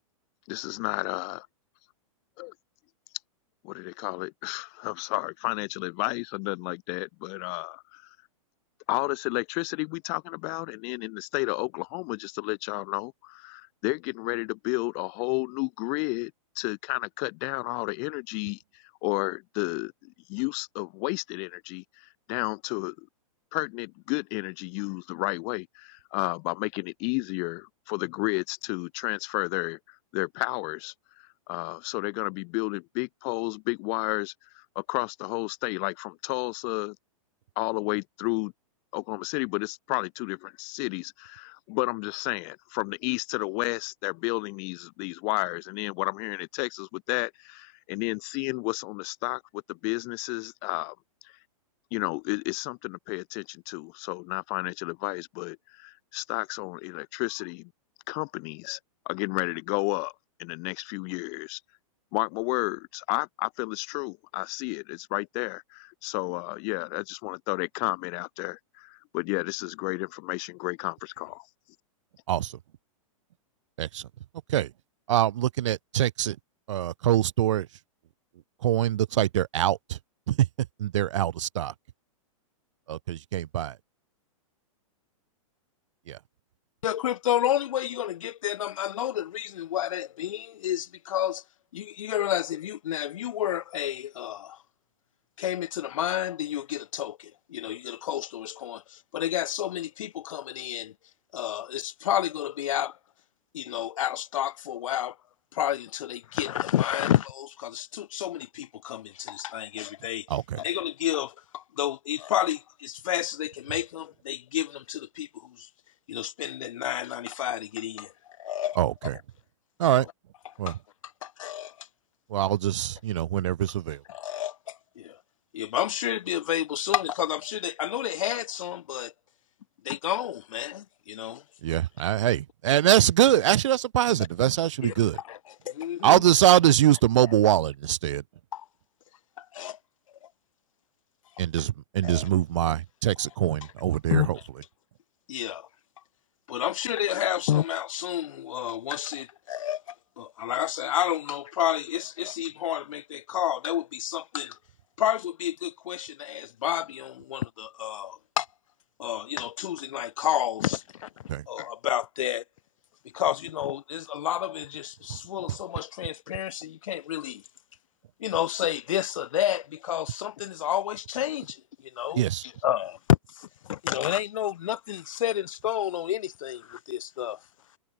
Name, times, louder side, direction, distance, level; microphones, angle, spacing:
voice 1, 0.5-1.5 2.4-2.5 3.6-8.0 8.9-16.3 16.6-18.6 19.0-21.8 22.3-23.1 23.5-29.8 30.1-30.9 31.5-37.0 37.6-38.5 38.9-50.9 51.9-57.7 58.1-58.8 59.1-60.1 60.4-61.6 62.1-71.4, left 40 dB or more, 25° left, 0.6 m, -31 dB
voice 2, 72.3-72.6 73.8-74.1 74.5-74.7 75.1-76.4 76.7-77.7 78.6-80.0 80.3-81.7 82.9-83.8 86.1-86.2 110.3-110.6 118.8-119.2 119.8-120.1 120.6-120.8 122.3-124.0 131.6-135.2 136.0-138.2 141.4-144.4 161.3-161.5 165.1-165.2 165.5-165.6 172.2-172.4, right 12 dB, 60° right, 0.6 m, -23 dB
voice 3, 86.8-91.4 91.7-94.6 95.4-100.9 101.3-103.0 103.5-105.2 105.5-110.3 110.6-115.7 116.1-118.1 118.4-118.8 120.7-120.8 121.2-121.9 124.1-125.2 125.5-129.1 129.8-131.4 134.8-134.9 135.3-135.4 135.6-136.2 138.5-138.6 139.4-139.8 142.0-142.2 144.1-144.3 145.3-145.7 146.5-154.6 155.0-158.5 159.0-161.1 161.5-162.4 163.1-167.4 168.2-171.6 171.9-177.4, left 11 dB, 70° left, 0.8 m, -30 dB
supercardioid pair, 175°, 18 cm